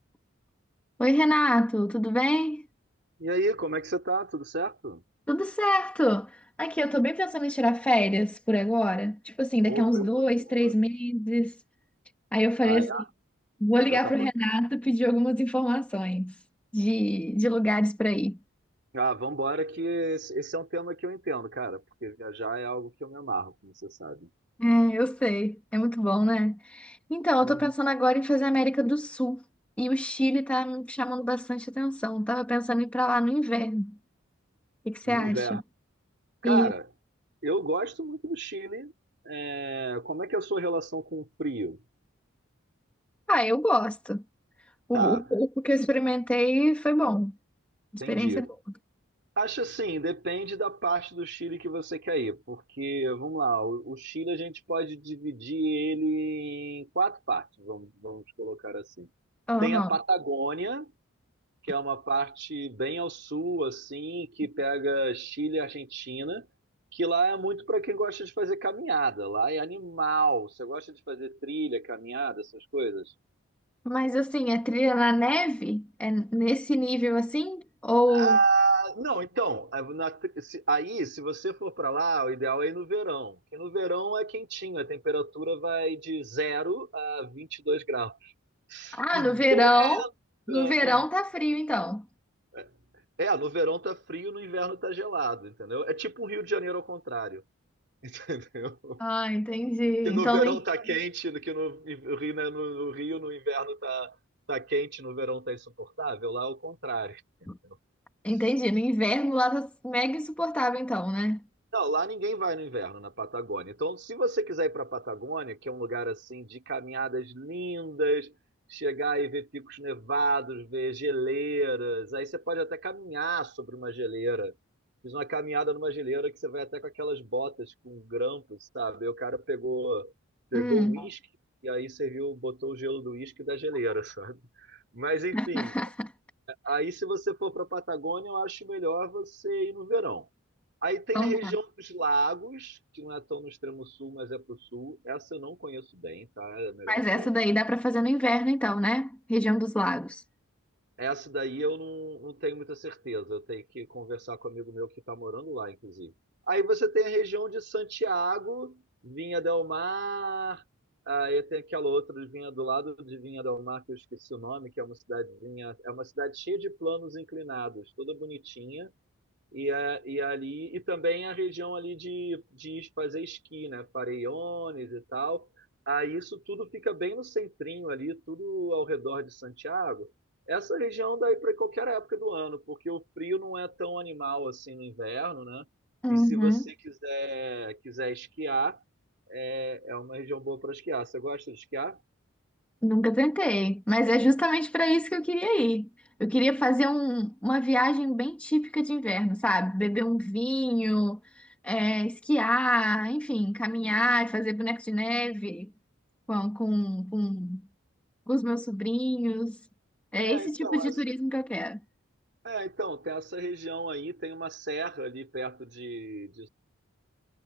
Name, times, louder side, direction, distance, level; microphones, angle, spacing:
voice 1, 1.0-2.6 5.3-11.6 12.3-12.9 13.6-16.4 16.7-18.4 24.6-29.4 29.8-33.9 34.9-35.5 36.4-36.7 43.3-44.2 44.9-47.3 47.9-48.5 59.5-59.9 73.9-78.4 88.9-90.0 90.5-92.0 99.0-100.6 108.2-111.4 130.5-131.0 135.3-136.1 141.1-141.5 146.9-150.2 186.0-186.6 192.8-195.9 196.2-205.7 206.3-207.6 208.3-209.6 210.1-211.8, equal, 5° left, 2.2 m, -26 dB
voice 2, 3.2-5.0 9.7-10.1 10.5-10.7 12.6-13.1 13.9-14.3 18.9-24.3 27.4-27.6 35.1-35.6 36.4-36.9 37.4-38.9 39.2-41.8 44.9-45.2 48.0-48.5 49.4-59.1 59.6-60.9 61.6-66.5 66.9-73.1 78.1-88.3 88.7-90.1 90.5-91.0 92.5-92.7 93.2-97.4 98.0-99.0 100.0-104.2 104.5-107.8 111.7-118.3 118.7-124.5 125.0-130.1 130.5-131.2 131.6-135.7 136.6-140.3 140.8-147.3 151.0-156.1 156.5-160.6 161.1-168.9 169.5-175.5 175.9-180.1 180.5-185.7 186.1-188.8 189.3-192.0 210.1-211.0 212.4-216.5, right 2 dB, 50° right, 3.5 m, -31 dB
head